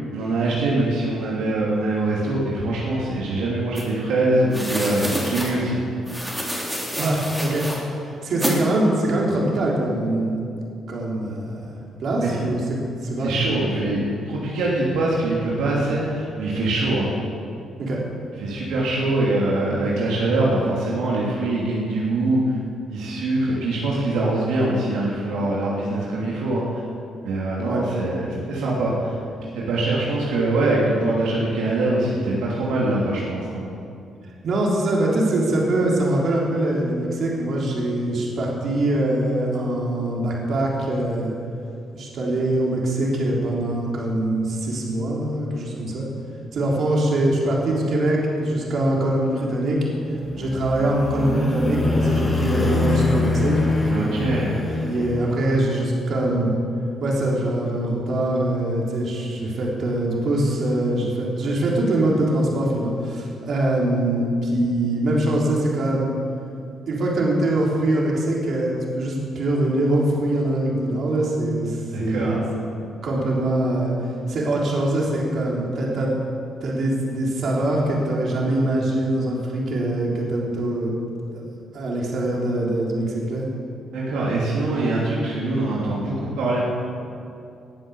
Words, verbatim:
On a acheté même si on avait, euh, on allait au resto et franchement c'est j'ai jamais mangé des fraises ou des euh, kiwis aussi. Ah, ok. Parce que c'est quand même, c'est quand même tropical comme, comme euh, place. C'est, c'est, c'est chaud. Il fait tropical peut-être pas parce qu'il ne pleut pas assez, mais il fait chaud. Hein. Ok. Il fait super chaud et euh, avec la chaleur, bah, forcément les fruits ils gagnent du goût, du sucre, et puis je pense qu'ils arrosent bien aussi, hein. Ils font leur, leur business comme il faut. Hein. Mais euh, non, Ouais. c'est- c'était sympa. Puis c'était pas cher, je pense que ouais, avec le pouvoir d'achat du Canada aussi, c'était pas trop mal là-bas, je pense. Hein. Non, c'est ça. Ben, tu sais, c'est- ça, peut, ça me rappelle un peu le, le Mexique. Moi, j'ai- je suis parti euh, en backpack. euh, je suis allé au Mexique pendant comme six mois, là, quelque chose comme ça. Tu sais, dans le fond, je suis je suis parti du Québec jusqu'en Colombie-Britannique. J'ai travaillé en Colombie-Britannique, puis j'ai fait jusqu'au Mexique. Ok. Et après, j'ai juste comme. Ouais, ça, genre, en retard, euh, tu sais, j'ai fait euh, du pouce, euh, j'ai fait, j'ai fait tous les modes de transport, finalement. Euh, puis, même chose, ça, c'est comme. Une fois que tu as goûté aux fruits au Mexique, euh, tu peux juste plus revenir aux fruits en Amérique du Nord, là. C'est c'est D'accord. complètement. euh, C'est autre chose, là. C'est comme. T'as, t'as, t'as des, des saveurs que tu n'aurais jamais imaginées dans un fruit que, que tu as à l'extérieur de- de- du Mexique, là. D'accord. Et sinon, il y a un truc que nous on entend beaucoup parler.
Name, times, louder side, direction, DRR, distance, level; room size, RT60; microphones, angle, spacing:
voice 1, 0.1-5.8 12.2-12.4 13.2-17.1 18.4-22.4 22.9-26.8 27.2-29.2 29.5-33.6 53.9-54.6 71.9-72.5 83.9-86.6, right 2 dB, 90° right, -5 dB, 2.8 m, -23 dB
sound 1, 3.7-3.8 4.5-5.5 6.1-7.8 8.4-8.6, equal, ahead, 3.5 m, -28 dB
voice 2, 7.0-7.7 8.2-10.4 10.9-12.8 13.0-13.3 17.8-18.0 27.7-27.8 34.4-41.3 41.9-46.1 46.5-49.9 50.4-53.6 54.8-56.5 57.0-66.1 66.9-72.4 73.0-73.9 74.3-76.1 76.6-80.9 81.7-83.5, right 1 dB, 60° right, -3 dB, 3.7 m, -23 dB
sound 2, 50.0-55.7, left 3 dB, 20° left, 2.6 m, -24 dB
19.5 x 7.9 x 7.1 m, 2.5 s
cardioid pair, 90°, 0 cm